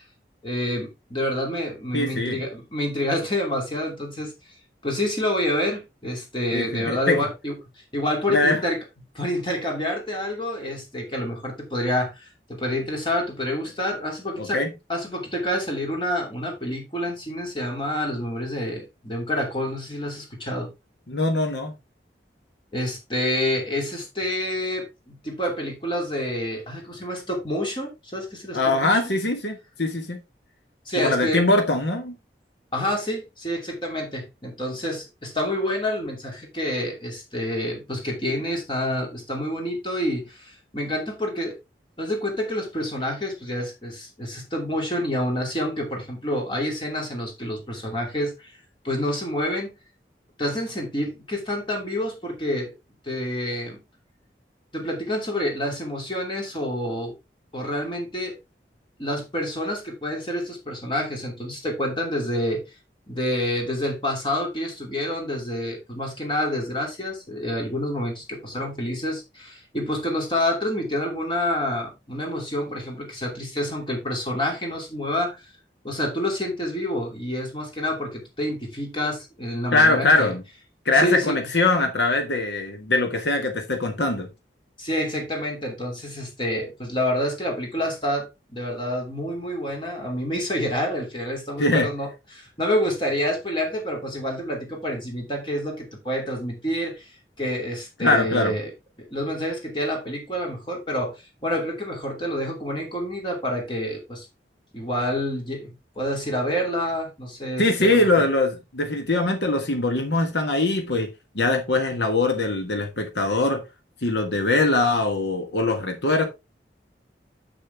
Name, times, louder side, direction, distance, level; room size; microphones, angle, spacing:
voice 1, 0.4-4.3 4.8-8.8 9.1-14.6 14.9-20.7 22.7-29.1 30.9-31.4 32.7-41.6 42.0-48.6 48.8-49.7 50.4-52.7 53.0-53.8 54.7-57.1 57.5-58.3 59.0-62.6 63.1-75.5 75.8-80.3 81.0-81.4 84.8-98.7 99.0-104.3 104.7-108.1, left 1 dB, 25° left, 2.8 m, -28 dB
voice 2, 1.9-2.4 6.5-7.2 8.3-8.6 14.4-14.7 21.1-21.7 28.5-30.2 31.0-32.1 79.7-80.4 80.8-84.3 91.6-91.9 98.0-98.5 107.6-111.1 111.3-113.6 114.0-116.2, left 2 dB, 80° left, 1.4 m, -22 dB
7.8 x 6.8 x 3.4 m
head